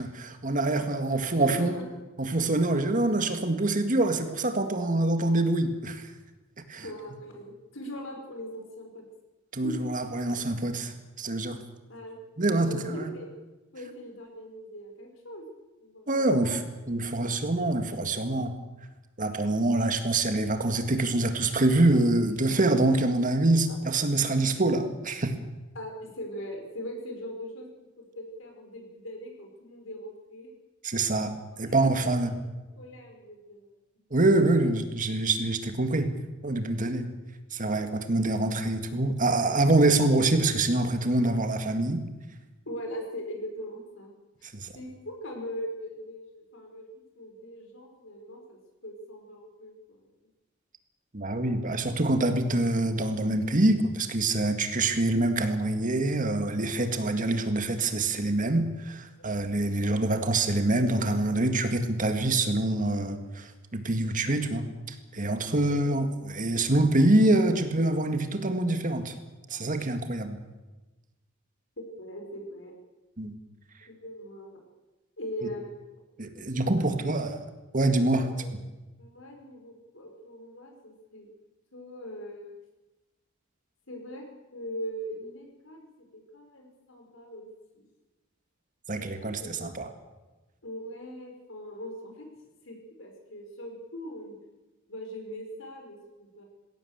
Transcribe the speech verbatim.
On arrière, en fond, en fond, en fond sonore. Je dis non, non, je suis en train de bosser dur, là, c'est pour ça que t'entends, t'entends des bruits. Non, mais toujours là pour les anciens potes. Toujours là pour les anciens potes, je te jure. Ouais. Mais ouais, en tout cas, ouais. Faut essayer, faut essayer d'organiser euh, quelque chose. Pour Ouais, on, le f- on le fera sûrement, on le fera sûrement. Là, pour le moment, là, je pense qu'il y a les vacances d'été que je nous a tous prévu euh, de faire, donc à mon avis, personne ne sera dispo là. Ah oui, c'est vrai. C'est vrai que c'est le genre de choses qu'il faut peut-être faire en début d'année quand tout le monde est rentré. C'est ça. Et pas en fin d'année. Scolaire, je veux dire. Oui, oui, oui, j'ai- j'ai- je t'ai compris. Au début d'année. C'est vrai, quand tout le monde est rentré et tout. Ah, avant décembre aussi, parce que sinon, après, tout le monde va voir la famille. Voilà, c'est exactement ça. C'est ça. C'est fou comme euh, les, enfin, le rythme des gens, finalement, ça se ressemble un peu, quoi. Bah oui, bah surtout quand tu habites dans, dans le même pays, quoi, parce que ça, tu, tu suis le même calendrier, euh, les fêtes, on va dire, les jours de fête, c'est c'est les mêmes, euh, les, les jours de vacances, c'est les mêmes, donc à un moment donné, tu rythmes ta vie selon euh, le pays où tu es, tu vois. Et entre, et selon le pays, euh, tu peux avoir une vie totalement différente. C'est ça qui est incroyable. C'est vrai, c'est vrai. Je vois. Et Et, euh, et- et du coup, pour toi, ouais, dis-moi. moi, niveau, pour moi, ce serait plutôt. euh, c'est vrai que l'école, c'était quand même sympa aussi. C'est vrai que l'école, c'était sympa. Ouais, enfin, on s- en fait, c'était parce que sur le coup, on- bah, j'aimais ça, mais c'était pas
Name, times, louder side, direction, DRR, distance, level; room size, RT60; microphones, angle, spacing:
voice 1, 0.0-1.8 2.2-6.1 6.7-6.9 9.5-11.6 12.4-13.1 16.1-18.6 19.2-25.4 30.8-32.4 34.1-36.1 36.4-37.1 37.5-42.0 44.5-44.7 51.1-69.2 69.5-70.4 73.2-73.3 76.2-77.4 77.7-78.3 88.9-89.9, right 2 dB, 40° right, 7 dB, 1.9 m, -25 dB
voice 2, 1.3-1.8 6.8-9.0 9.6-9.9 11.9-12.2 12.5-13.3 13.7-15.5 15.8-16.6 23.7-23.8 25.7-27.7 28.0-30.5 31.5-32.1 32.8-33.7 38.3-38.4 42.6-44.1 44.7-50.0 65.7-65.8 71.8-72.7 73.8-74.6 75.2-75.8 76.5-77.2 78.2-78.5 79.0-81.3 81.7-82.5 83.9-84.2 84.5-85.8 86.1-87.5 87.7-87.8 88.9-89.7 90.6-92.3 92.6-94.4 94.9-96.5, equal, 70° left, 3 dB, 5.1 m, -40 dB
20.5 x 16.5 x 8.1 m, 1.1 s
head